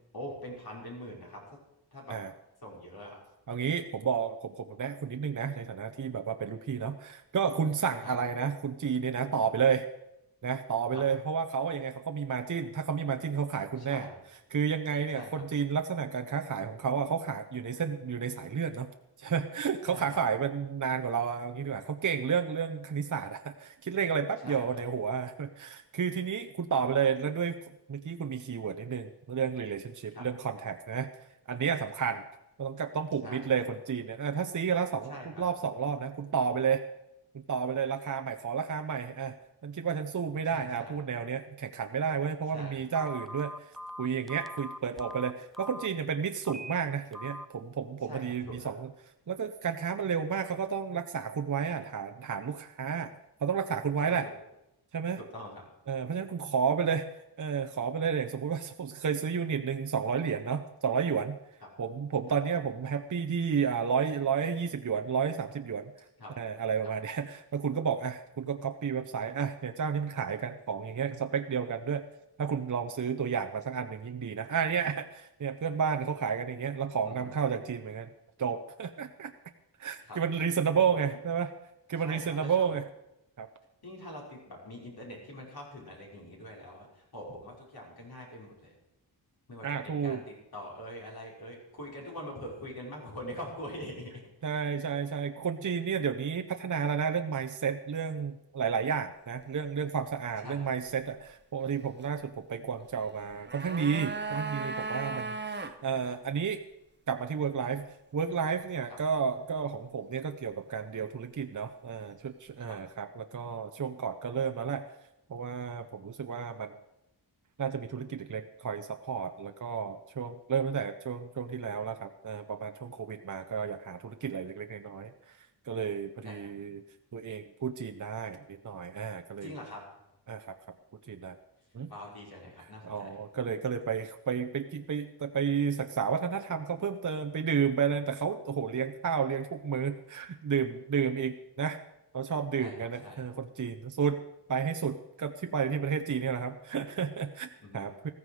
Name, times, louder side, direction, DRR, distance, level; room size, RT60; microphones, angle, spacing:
voice 1, 0.1-1.5 1.9-2.2 2.6-3.2 8.0-8.1 10.9-11.0 13.8-14.2 15.1-15.4 19.9-20.0 24.4-24.8 26.8-26.9 30.1-30.2 32.0-32.1 33.2-33.5 35.1-35.4 40.5-41.0 42.5-42.9 48.1-48.7 54.0-54.2 55.2-55.6 66.2-66.3 77.0-77.3 80.0-80.2 80.8-81.2 82.0-82.7 83.8-88.7 89.5-90.2 90.5-94.2 100.4-100.7 104.3-104.4 105.1-105.2 108.9-109.0 112.6-112.8 126.2-126.5 129.4-129.8 131.9-133.1 142.6-142.8 143.0-143.3 147.6-147.9, left 1 dB, 60° left, -2 dB, 5.5 m, -44 dB
voice 2, 3.5-9.9 10.4-14.1 14.5-18.9 19.2-27.6 27.9-31.1 31.5-32.2 32.6-35.1 35.4-36.8 37.5-39.4 39.6-43.5 44.0-48.9 49.3-53.1 53.4-54.3 54.9-55.2 55.9-57.1 57.4-61.4 61.8-65.9 66.4-72.0 72.4-78.1 78.4-79.3 79.8-81.5 81.9-82.8 83.4-83.5 89.6-90.2 94.4-106.6 107.1-114.8 115.3-116.8 117.6-125.4 125.7-126.8 127.1-129.5 130.3-130.6 131.1-131.4 131.7-131.9 132.8-141.8 142.1-144.2 144.5-147.5 147.7-148.1, right 7 dB, 45° right, 7 dB, 0.8 m, -31 dB
Telephone, 42.9-45.9 46.4-46.7 47.1-47.5, equal, ahead, 0.4 m, -42 dB
sound 1, 103.2-105.8 106.0-106.1, right 3 dB, 25° right, 1.1 m, -36 dB
15.0 x 14.5 x 4.9 m, 0.88 s
wide cardioid pair, 100°, 41 cm